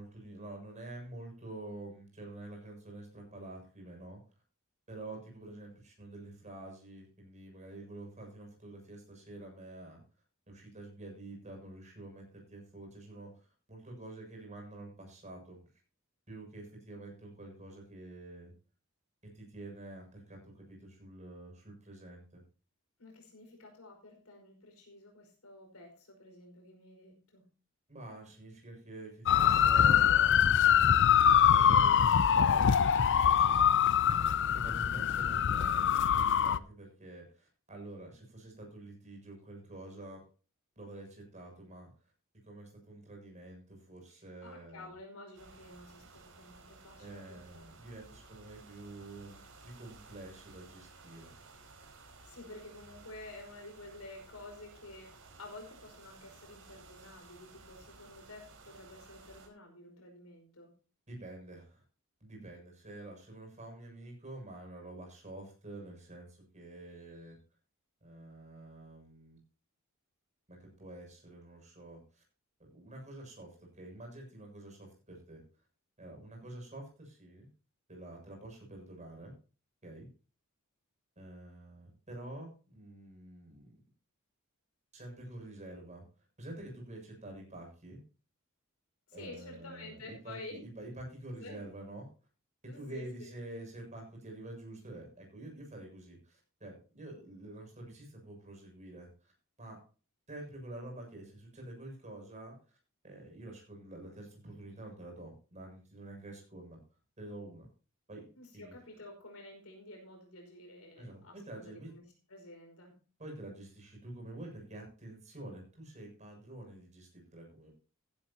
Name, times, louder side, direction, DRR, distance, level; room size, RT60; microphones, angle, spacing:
voice 1, 0.0-4.2 4.9-10.0 10.5-15.6 16.3-18.5 19.3-22.4 27.9-30.7 31.3-33.8 34.5-40.2 40.8-41.9 42.4-44.9 47.0-51.3 61.1-61.8 62.2-67.4 68.0-69.4 70.5-72.2 72.6-75.4 76.0-77.5 77.9-79.3 79.8-80.1 81.2-83.8 84.9-86.0 86.4-88.0 89.1-92.1 92.7-99.3 99.6-99.8 100.3-102.8 103.0-106.8 107.2-107.7 108.1-108.3 108.5-108.7 111.0-111.9 113.2-117.7, right 2 dB, 35° right, 1 dB, 7.1 m, -48 dB
voice 2, 23.0-27.5 44.4-47.7 52.2-60.7 89.1-90.6 91.3-91.6 92.7-93.3 108.4-113.0, left 2 dB, 80° left, 3 dB, 5.3 m, -51 dB
sound 1, 29.3-36.6, left 8 dB, 55° left, 0.5 m, -24 dB
sound 2, 45.3-59.5, right 3 dB, 65° right, 4.6 m, -56 dB
15.5 x 12.0 x 2.9 m, 0.36 s
head